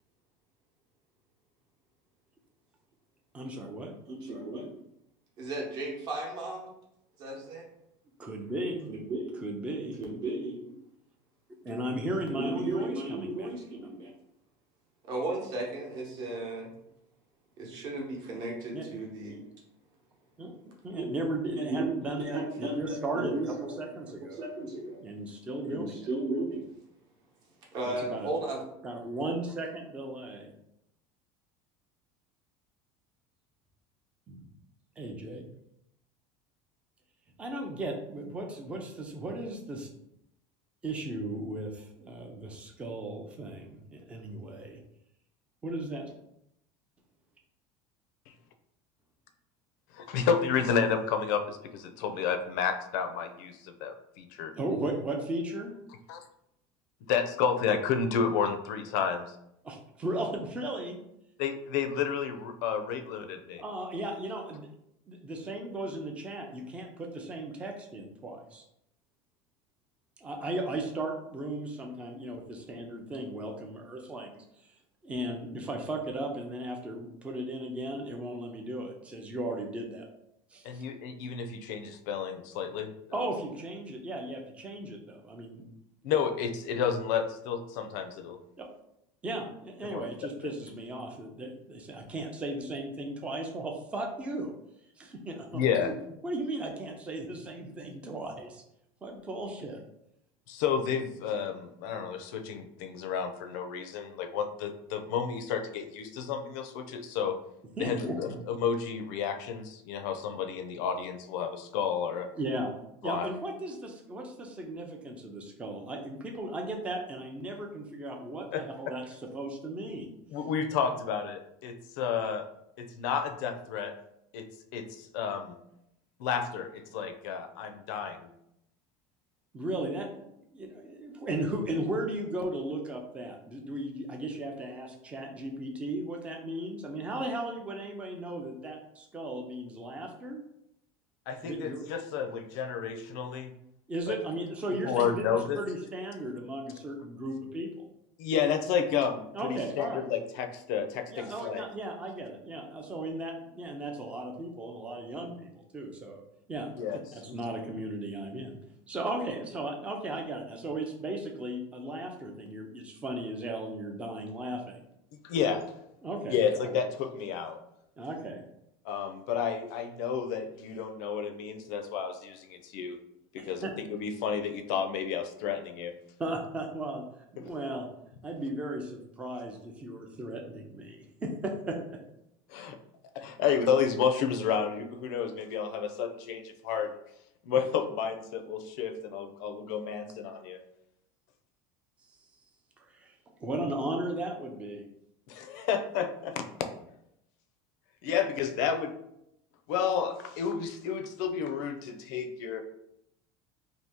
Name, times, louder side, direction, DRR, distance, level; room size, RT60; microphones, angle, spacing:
voice 1, 3.3-4.0 8.2-8.9 9.4-10.0 11.6-13.5 18.7-19.0 20.4-24.4 25.0-26.1 27.8-28.3 28.8-30.5 34.3-34.5 35.0-35.5 37.4-39.9 40.8-44.8 45.6-46.1 54.5-55.8 59.6-61.0 63.6-64.7 65.1-68.6 70.2-74.4 75.0-80.1 80.5-80.8 83.1-85.7 88.6-88.7 89.2-94.5 95.0-95.9 96.2-98.6 99.0-99.8 107.8-108.4 112.4-112.7 113.0-120.1 129.5-140.4 141.4-141.8 143.9-147.9 149.3-150.1 151.1-156.2 156.5-156.7 157.1-158.6 158.9-164.8 166.0-166.4 166.6-166.8 168.0-168.4 173.4-173.8 176.2-177.0 177.3-177.9 178.2-182.0 192.9-193.2 193.4-194.9, right 1 dB, 10° right, 2 dB, 0.4 m, -36 dB
voice 2, 4.1-4.7 5.4-6.7 7.2-7.7 8.9-9.4 10.0-10.6 12.2-14.1 15.1-16.7 17.6-19.4 21.0-21.1 21.5-23.8 24.2-25.0 25.6-26.7 27.7-28.6, right 2 dB, 40° right, -1 dB, 0.9 m, -35 dB
voice 3, 49.9-54.5 56.1-56.2 57.1-59.4 61.4-63.6 80.6-83.2 86.0-88.4 89.9-90.1 95.5-95.9 100.5-107.4 107.8-112.3 113.0-113.3 118.5-118.6 120.3-122.4 122.8-123.9 124.3-124.5 124.7-125.6 126.2-128.3 141.3-143.5 144.1-144.2 144.8-145.6 148.2-151.6 156.8-157.0 157.3-157.4 165.2-165.7 166.3-167.6 168.8-173.0 173.3-175.9 177.4-177.5 182.5-182.8 183.1-187.0 187.4-190.6 195.3-196.7 198.0-198.9 199.7-202.6, left 7 dB, 70° left, 7 dB, 0.4 m, -31 dB
2.7 x 2.6 x 3.5 m, 0.78 s
cardioid pair, 170°, 10 cm